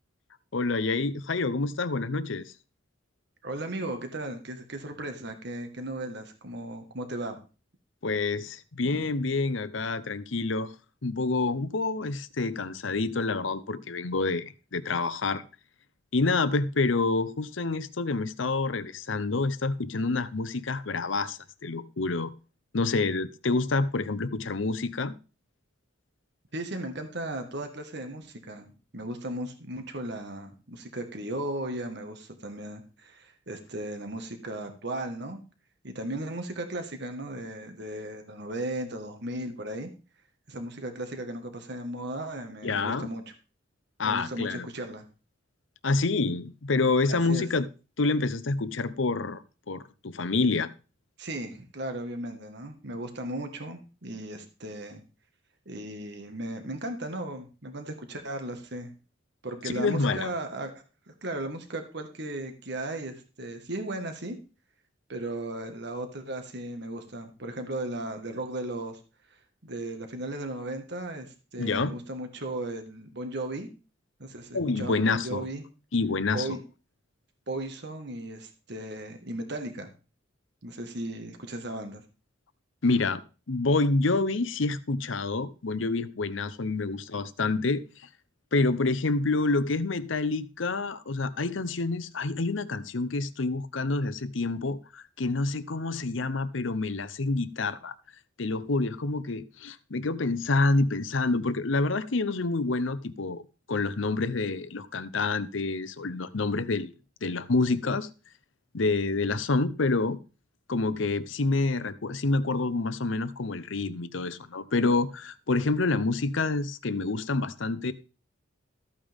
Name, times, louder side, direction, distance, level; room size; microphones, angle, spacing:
voice 1, 0.5-2.5 8.0-10.7 11.0-15.4 16.1-22.3 22.7-25.1 42.6-43.1 44.0-44.7 45.8-47.7 48.0-49.4 49.7-50.7 59.6-60.3 71.6-71.9 74.5-75.4 75.9-76.5 82.8-83.2 83.5-87.8 88.5-97.9 98.4-103.4 103.7-106.9 107.2-108.1 108.7-110.2 110.7-117.9, left 3 dB, 75° left, 0.8 m, -27 dB
voice 2, 3.4-7.4 26.5-28.7 28.9-35.4 35.8-39.9 40.5-43.2 44.0-45.0 47.1-47.5 51.2-55.0 55.6-58.9 59.4-60.7 61.1-64.4 65.1-69.0 69.6-73.7 74.2-75.6 76.3-76.6 77.5-79.9 80.6-82.0, right 1 dB, 60° right, 1.7 m, -36 dB
14.0 x 8.8 x 3.6 m
head